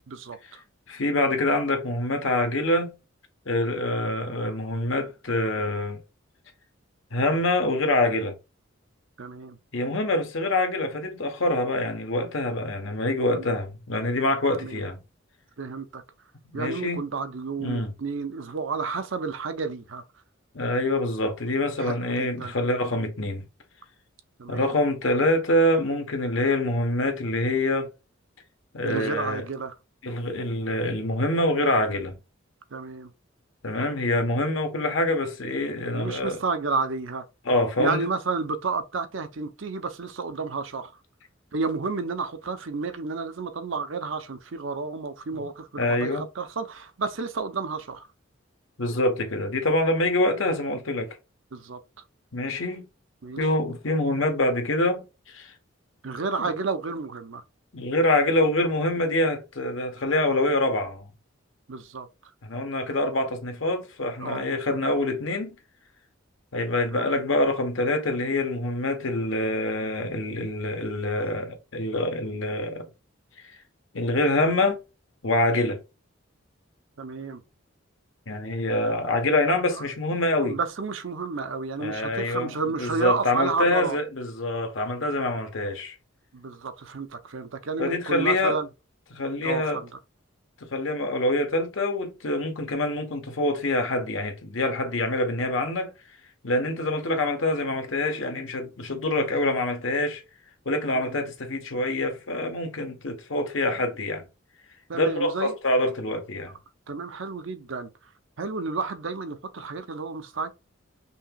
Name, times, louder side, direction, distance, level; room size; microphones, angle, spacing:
voice 1, 0.1-0.6 9.2-9.6 13.3-13.5 14.6-14.8 15.6-16.0 16.5-20.0 21.8-22.5 24.4-24.7 28.8-29.8 32.7-33.1 35.9-37.3 37.8-40.9 41.5-48.1 51.5-51.8 53.2-53.5 56.0-57.4 61.7-62.1 64.2-64.6 66.9-67.1 77.0-77.4 79.7-79.8 80.4-84.0 86.3-88.7 89.4-89.9 100.9-101.2 104.9-105.5 106.9-107.9 108.4-110.5, right 4 dB, 70° right, 0.6 m, -31 dB
voice 2, 0.9-2.9 3.5-6.0 7.1-8.4 9.7-15.0 16.5-17.0 17.6-17.9 20.5-23.4 24.5-27.9 28.7-29.4 30.0-32.2 33.6-36.4 37.4-38.0 45.3-45.5 45.8-46.2 48.8-51.2 52.3-52.9 53.4-55.5 56.4-56.5 57.7-61.1 62.4-65.5 66.5-72.9 73.4-73.5 73.9-74.8 75.2-75.8 78.3-80.6 81.8-82.5 82.8-85.9 87.8-88.6 89.1-89.8 90.7-95.9 96.4-100.2 100.6-104.2 104.9-106.5, left 1 dB, 70° left, 1.1 m, -25 dB
5.5 x 2.9 x 2.3 m
head